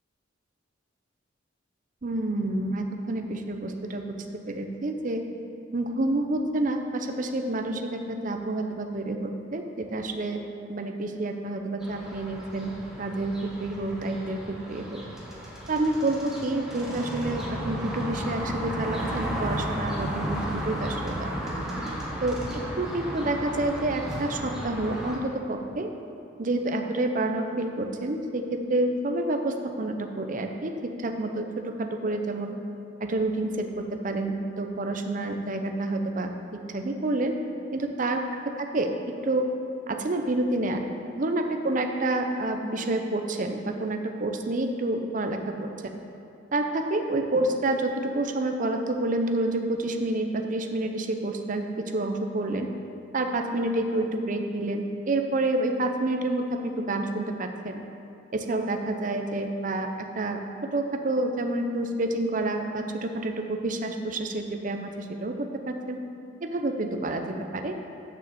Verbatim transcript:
হুম, এতক্ষণে বিষয়বস্তুটা বুঝতে পেরেছি যে ঘুমও হচ্ছে না, পাশাপাশি মানসিক একটা চাপও হয়তোবা তৈরি হচ্ছে। যেটা আসলে মানে বেশি একটা হয়তোবা চাপ নিয়ে নিচ্ছেন, কাজের ক্ষেত্রেই হোক, দায়িত্বের ক্ষেত্রেই হোক। তো আমি বলব কি, যেহেতু আসলে আপনি দুটো বিষয় একসাথে চালাচ্ছেন, পড়াশোনা আর হচ্ছে গিয়ে বিকাশটা। তো একটু কিন্তু দেখা যায় যে একটা সপ্তাহ অন্ততপক্ষে, যেহেতু এতটাই বার্ন আউট ফিল করছেন, সেক্ষেত্রে সময় ব্যবস্থাপনাটা করে আরকি ঠিকঠাক মতো ছোটখাটো করে যেমন একটা রুটিন সেট করতে পারেন। তো পড়াশোনার জায়গাটা হয়তোবা ঠিকঠাকই করলেন। কিন্তু তার ফাঁকে, ফাঁকে একটু আছে না বিরতি নেয়া। ধরুন আপনি কোন একটা আ বিষয়ে পড়ছেন বা কোন একটা কোর্স নিয়ে একটু পড়ালেখা করছেন। তার ফাঁকে ওই কোর্সটা যতটুকু সময় পড়ার তো বললেন, ধরুন যে পঁচিশ মিনিট বা ত্রিশ মিনিটে সেই কোর্সটার কিছু অংশ পড়লেন। তার পাঁচ মিনিটে একটু, একটু ব্রেক নিলেন। এরপরে ওই পাঁচ মিনিটের মধ্যে আপনি একটু গান শুনতে পাচ্ছেন। এছাড়াও দেখা যায় যে বা একটা ছোটখাটো যেমন একটু স্ট্রেচিং করা বা ছোটখাটো একটু গভীর শ্বাস-প্রশ্বাসের যে ব্যায়াম আছে সেটাও করতে পারছেন। এভাবেও কিন্তু করা যেতে পারে।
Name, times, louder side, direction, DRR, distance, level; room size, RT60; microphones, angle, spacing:
voice 1, 2.0-4.0 4.5-5.2 5.7-10.4 10.7-12.7 13.0-15.0 15.7-21.3 22.2-22.4 22.8-25.9 26.4-32.6 33.1-36.3 36.7-37.4 37.7-38.2 38.7-38.9 39.2-39.5 39.9-40.8 41.2-45.7 46.5-51.6 51.9-52.7 53.1-57.8 58.3-60.4 60.7-65.3 65.7-66.0 66.4-67.2 67.5-67.7, right 2 dB, 45° right, 4 dB, 0.6 m, -28 dB
sound 1, 11.8-25.2, equal, 5° right, 1.2 m, -34 dB
6.6 x 6.4 x 6.9 m, 2.7 s
head